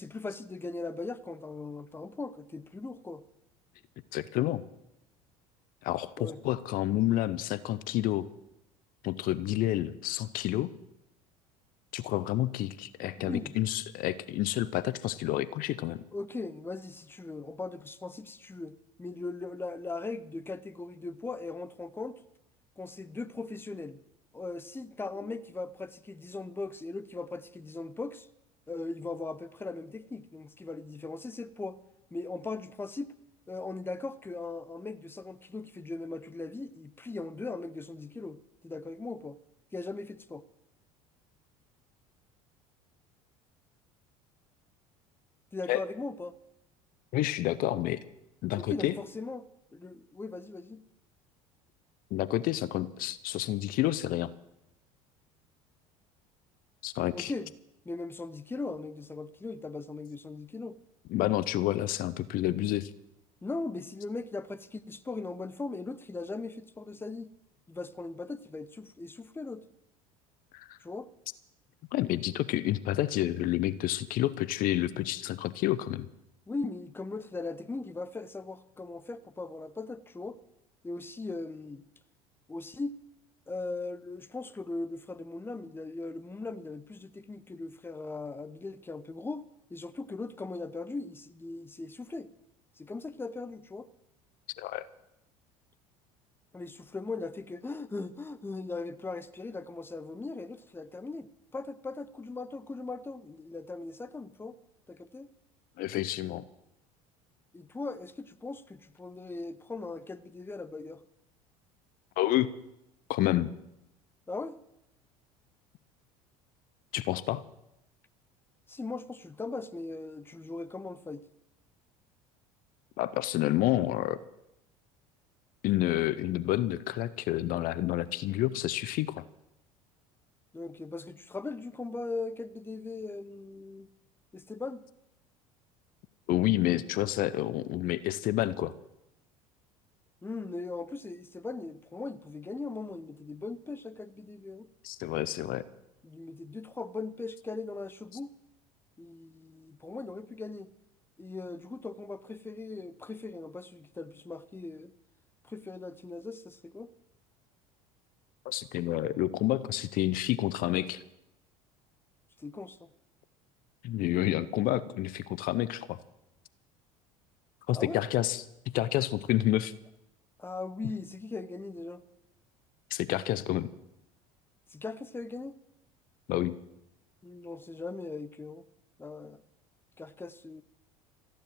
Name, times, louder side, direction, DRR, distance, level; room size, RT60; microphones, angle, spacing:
voice 1, 0.0-3.2 6.2-6.4 13.2-13.5 16.1-22.2 22.8-24.0 24.3-28.3 28.7-31.8 32.1-33.1 33.5-39.4 39.7-40.4 45.5-46.3 48.6-50.8 57.1-57.5 57.8-60.8 63.4-67.3 67.7-69.7 70.8-71.1 76.5-80.4 80.8-81.8 82.5-83.0 83.5-92.3 92.8-93.9 96.5-104.6 104.9-105.3 107.5-111.0 114.3-114.6 118.7-121.3 130.5-133.9 134.3-134.8 140.2-144.7 146.0-148.3 149.0-150.7 151.2-154.9 155.4-156.9 162.4-162.9 167.7-168.0 170.4-172.0 174.7-175.6 177.2-178.6 179.0-179.4 180.0-180.6, left 3 dB, 10° left, 16 dB, 0.8 m, -39 dB
voice 2, 4.1-4.6 5.8-8.3 9.0-10.7 11.9-16.0 45.7-45.8 47.1-48.0 48.4-48.9 52.1-54.3 56.8-57.3 61.1-62.9 70.5-70.8 71.9-76.1 94.6-94.9 105.8-106.4 112.2-112.5 113.1-113.5 116.9-117.4 123.0-124.2 125.6-129.2 136.3-138.8 144.8-145.6 158.4-161.0 163.8-166.0 167.7-168.5 168.7-169.7 172.9-173.7 176.3-176.6, left 14 dB, 50° left, 18 dB, 0.7 m, -29 dB
14.5 x 10.5 x 7.7 m, 0.84 s
hypercardioid pair, 70°, 18 cm